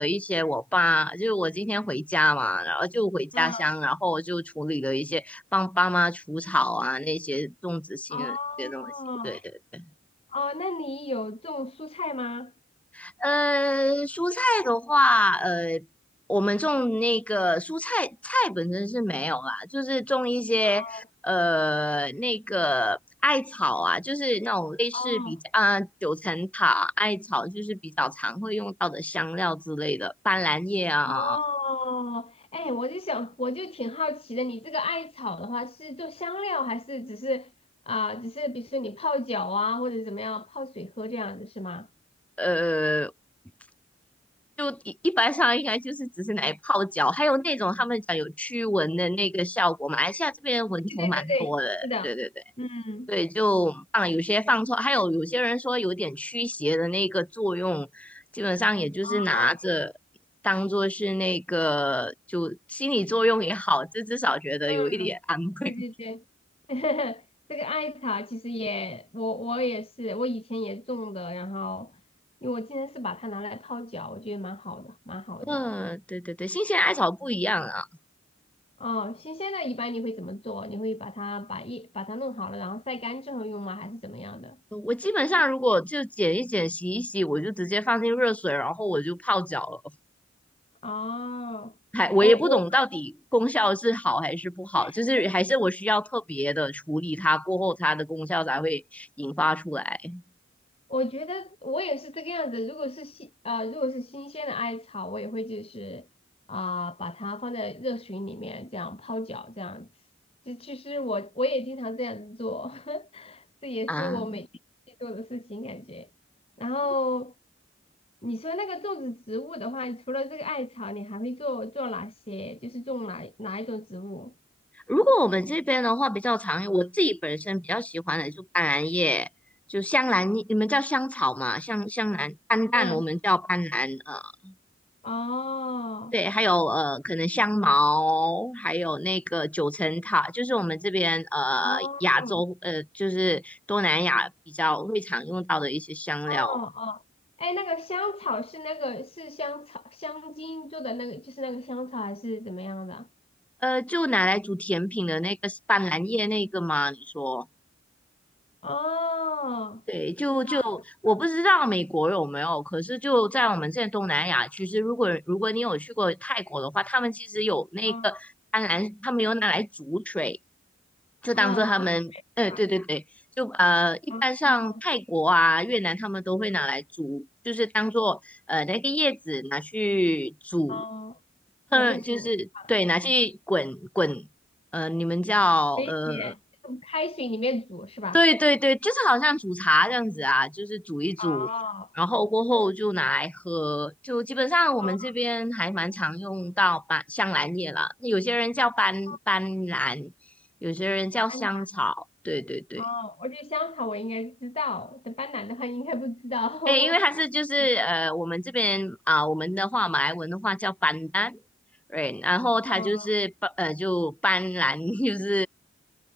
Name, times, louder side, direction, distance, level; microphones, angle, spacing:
voice 1, 0.0-8.9 9.2-9.4 9.7-9.8 12.9-15.9 16.3-31.4 42.4-43.1 44.6-52.3 53.1-59.9 60.4-65.7 75.5-77.9 84.7-89.8 91.9-100.2 113.9-114.4 124.9-129.3 129.7-134.5 136.1-146.6 153.6-157.5 159.9-168.2 168.5-170.4 171.2-172.1 172.4-173.0 173.4-180.8 181.7-184.3 184.7-186.3 188.1-191.5 192.0-200.1 200.6-202.8 206.7-211.4 211.9-215.5, left 1 dB, 5° left, 7.2 m, -26 dB
voice 2, 3.3-3.7 8.1-9.4 10.3-12.5 20.6-21.0 24.9-25.4 31.1-37.5 37.9-41.9 50.9-51.5 51.8-52.1 52.6-53.1 59.0-59.6 64.7-65.1 65.6-66.2 66.7-67.2 67.5-71.9 72.4-75.7 78.8-84.6 90.8-91.7 92.2-92.8 94.7-94.9 95.2-95.3 100.9-106.0 106.5-109.9 110.5-114.5 115.0-116.1 116.6-117.3 118.2-124.3 132.7-133.0 135.0-136.1 141.6-142.4 146.2-147.0 147.4-153.1 158.6-159.8 160.3-160.8 161.1-161.2 167.9-168.1 171.3-172.2 172.5-172.6 174.1-174.7 176.5-176.6 180.7-181.1 181.7-182.3 182.5-182.7 185.8-186.4 186.6-188.2 191.2-191.9 194.8-195.1 199.1-199.2 201.3-201.6 202.8-207.2 207.6-207.7 212.7-213.1, left 2 dB, 30° left, 4.9 m, -32 dB
head